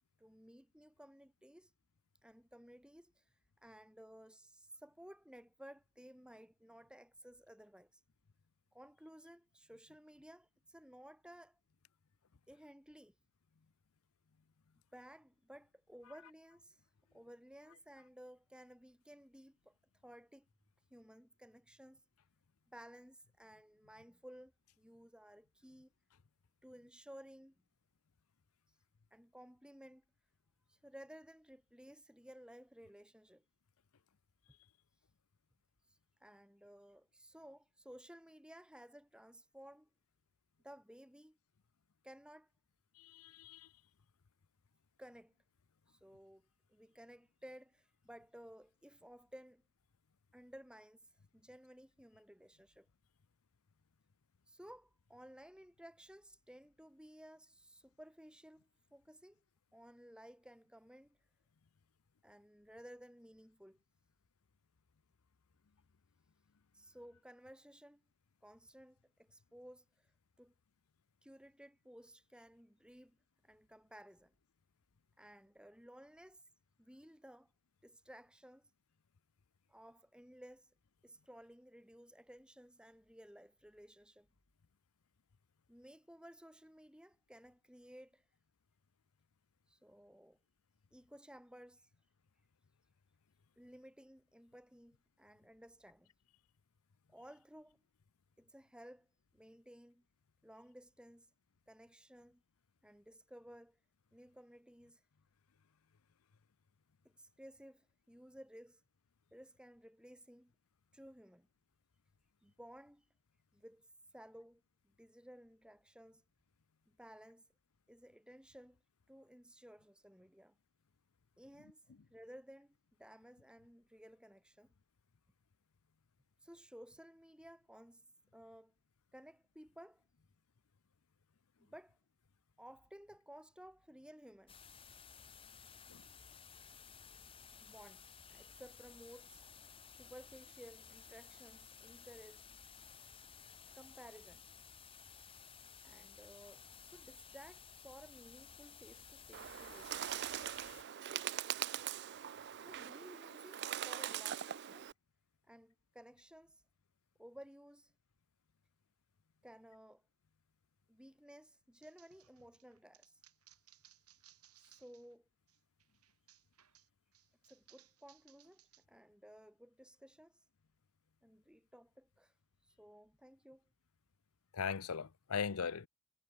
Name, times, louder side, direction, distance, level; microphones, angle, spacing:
voice 1, 0.2-1.7 2.2-8.0 8.7-11.6 12.5-13.1 14.9-16.8 17.1-19.8 20.0-20.5 20.9-22.0 22.7-25.9 26.6-27.6 29.1-30.0 30.7-33.4 36.2-39.9 40.6-41.4 42.0-42.5 45.0-45.3 45.9-49.6 50.3-52.9 54.5-59.4 59.7-61.2 62.2-63.8 66.7-68.0 68.4-70.1 70.4-70.5 71.2-73.2 73.4-74.3 75.2-76.4 76.8-77.5 77.8-78.7 79.7-80.7 81.0-84.3 85.7-88.2 89.7-90.4 90.9-91.9 93.6-96.1 97.1-97.8 98.4-99.1 99.3-100.0 100.4-101.3 101.7-102.4 102.8-103.8 104.1-105.0 107.0-108.8 109.3-110.5 110.9-111.5 112.4-113.1 113.5-113.9 114.1-116.2 116.9-117.4 117.9-118.8 119.1-120.6 121.4-121.8 122.1-124.7 126.4-128.0 128.3-128.7 129.1-130.0 131.6-132.0 132.6-134.6 137.6-138.0 138.3-139.4 139.9-142.4 143.7-144.4 145.8-150.3 152.6-154.9 155.5-156.6 157.2-157.9 159.4-160.0 160.9-163.2 164.5-165.3 167.5-168.6 168.9-170.4 171.2-172.3 172.7-173.7, equal, 5° right, 2.1 m, -57 dB
voice 2, 43.0-43.7 135.9-136.0 174.5-175.9, left 6 dB, 80° left, 0.6 m, -39 dB
sound 1, 134.5-150.8, left 7 dB, 25° left, 2.4 m, -56 dB
Bird, 149.3-154.9, right 10 dB, 50° right, 0.4 m, -42 dB
sound 2, 161.8-165.1 165.5-168.8, right 12 dB, 85° right, 5.1 m, -66 dB
head